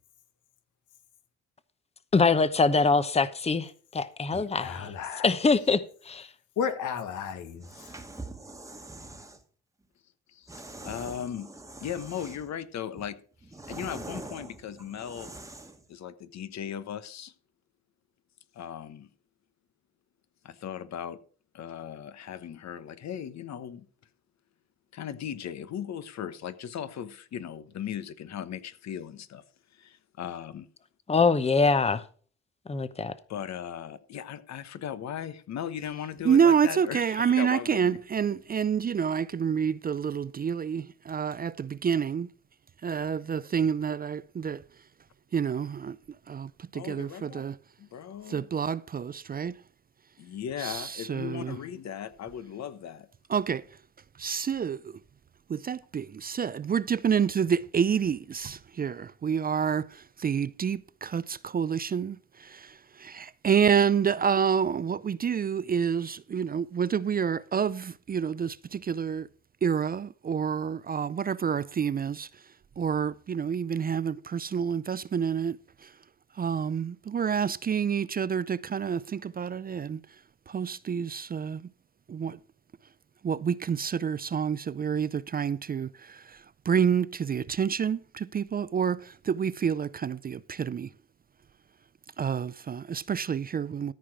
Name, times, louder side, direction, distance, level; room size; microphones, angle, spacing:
voice 1, 2.1-3.7 3.9-4.8 5.2-5.8 31.1-32.0 32.7-33.1, left 4 dB, 20° left, 0.9 m, -23 dB
voice 2, 4.3-5.3 6.6-7.6, left 7 dB, 80° left, 1.6 m, -33 dB
sound 1, 7.5-9.4 10.5-12.6 13.0-15.9, right 2 dB, 10° right, 1.3 m, -44 dB
voice 3, 10.3-11.5 11.8-13.2 13.7-15.5 15.9-17.3 18.5-19.1 20.4-21.2 21.5-23.9 24.9-29.4 29.7-30.7 33.3-38.0 46.7-47.4 47.8-48.5 50.2-53.1, left 9 dB, 60° left, 1.1 m, -38 dB
voice 4, 36.2-42.3 42.8-44.6 45.3-46.0 46.3-47.6 48.3-49.6 50.6-51.6 53.3-53.6 54.2-54.9 55.5-69.3 69.6-72.3 72.8-75.9 76.4-80.0 80.5-81.7 82.1-82.4 83.2-86.4 86.7-90.9 92.2-93.9, right 7 dB, 30° right, 0.4 m, -28 dB
13.5 x 4.9 x 6.0 m
cardioid pair, 90°, 30 cm